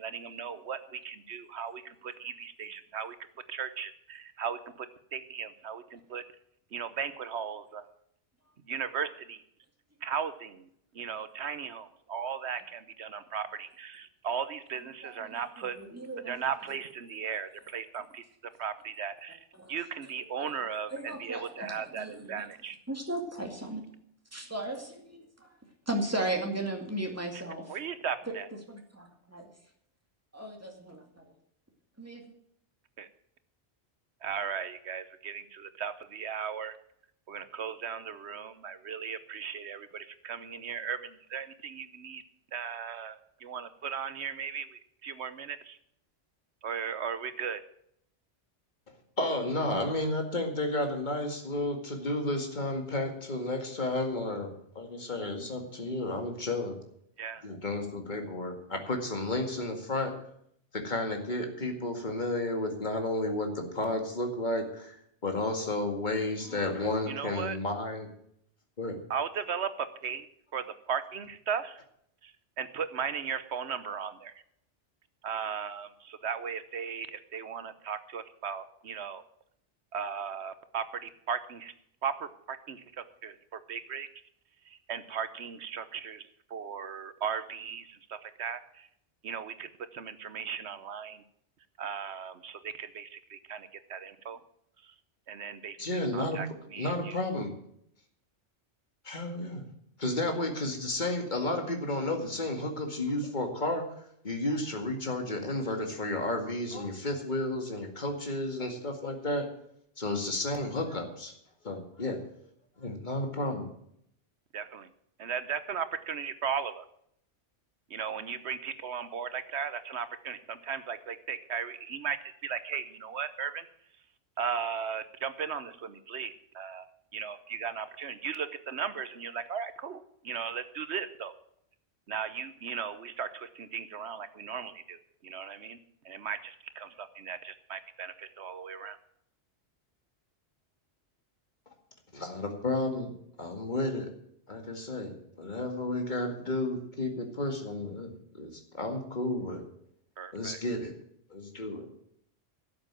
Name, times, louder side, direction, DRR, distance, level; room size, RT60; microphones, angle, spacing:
voice 1, 0.0-3.2 3.5-6.2 6.7-7.9 8.7-9.4 10.0-10.7 10.9-15.8 16.2-18.3 18.6-22.8 27.3-27.4 27.7-28.5 33.0-33.1 34.2-36.8 37.3-42.2 42.5-45.8 46.6-47.6 57.2-57.4 67.1-67.6 69.1-70.3 70.5-71.8 72.2-74.4 75.2-79.2 79.9-81.7 82.0-84.1 84.6-88.9 89.2-91.2 91.8-94.4 94.8-94.9 95.3-95.8 96.1-97.2 114.5-114.9 115.2-116.8 117.9-123.7 124.4-126.9 127.1-131.3 132.1-135.8 136.0-139.0 150.2-150.6, right 7 dB, 75° right, 13 dB, 1.2 m, -37 dB
voice 2, 15.9-16.3 19.6-19.7 20.9-22.4 22.9-23.8 24.3-25.5 25.9-27.6 28.7-29.5 30.3-31.3 32.0-32.2, right 1 dB, 15° right, 2 dB, 2.4 m, -36 dB
voice 3, 49.2-56.8 57.4-60.1 60.7-65.0 65.2-68.1 68.8-69.0 95.8-96.4 96.8-97.5 99.0-99.7 100.0-103.8 104.2-109.5 110.0-111.3 111.6-112.2 112.8-113.7 142.1-143.1 143.4-144.1 144.5-149.6 150.3-150.9 151.3-151.9, left 2 dB, 45° left, 4 dB, 2.3 m, -32 dB
12.0 x 7.7 x 8.9 m, 0.71 s
omnidirectional pair, 1.1 m